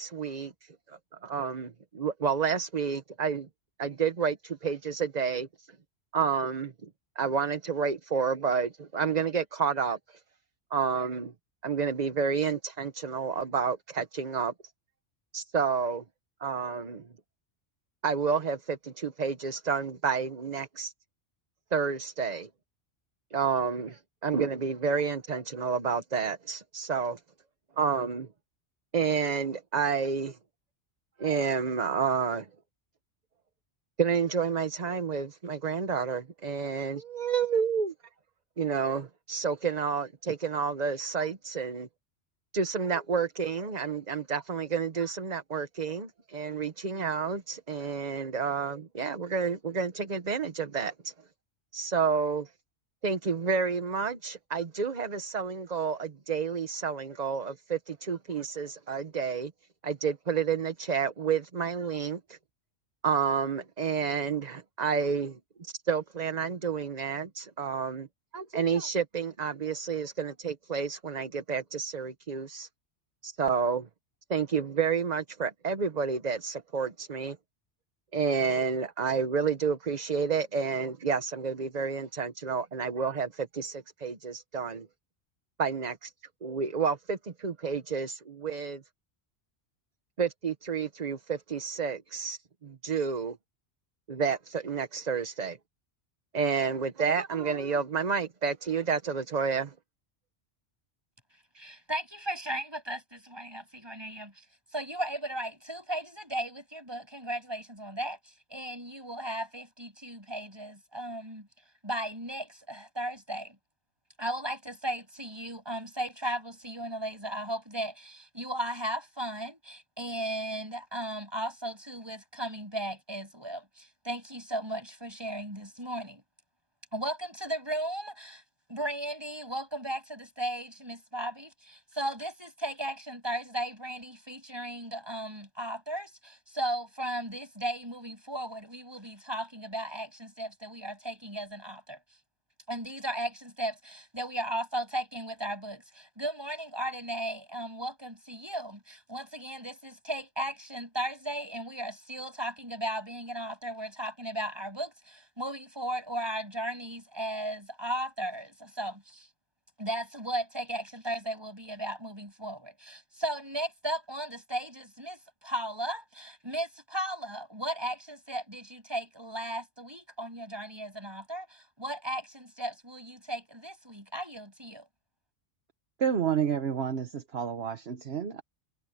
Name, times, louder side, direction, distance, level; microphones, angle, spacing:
voice 1, 0.0-3.5 3.8-5.5 6.1-6.9 7.2-10.2 10.7-11.3 11.6-14.5 15.3-16.0 16.4-17.1 18.0-20.9 21.7-22.5 23.3-27.2 27.8-28.3 28.9-30.4 31.2-32.5 34.0-37.9 38.6-41.9 42.5-51.1 51.7-52.5 53.0-59.5 59.8-62.4 63.0-68.1 68.3-72.7 73.2-73.9 74.3-77.4 78.1-84.9 85.6-86.1 86.4-88.8 90.2-93.4 94.1-95.6 96.3-99.7, right 6 dB, 40° right, 1.1 m, -30 dB
voice 2, 101.5-104.5 104.7-111.5 111.8-113.6 114.2-126.2 126.9-128.4 128.7-142.0 142.7-159.3 159.8-174.9, right 1 dB, 20° right, 7.6 m, -36 dB
voice 3, 176.0-178.4, right 8 dB, 65° right, 1.2 m, -29 dB
omnidirectional pair, 1.1 m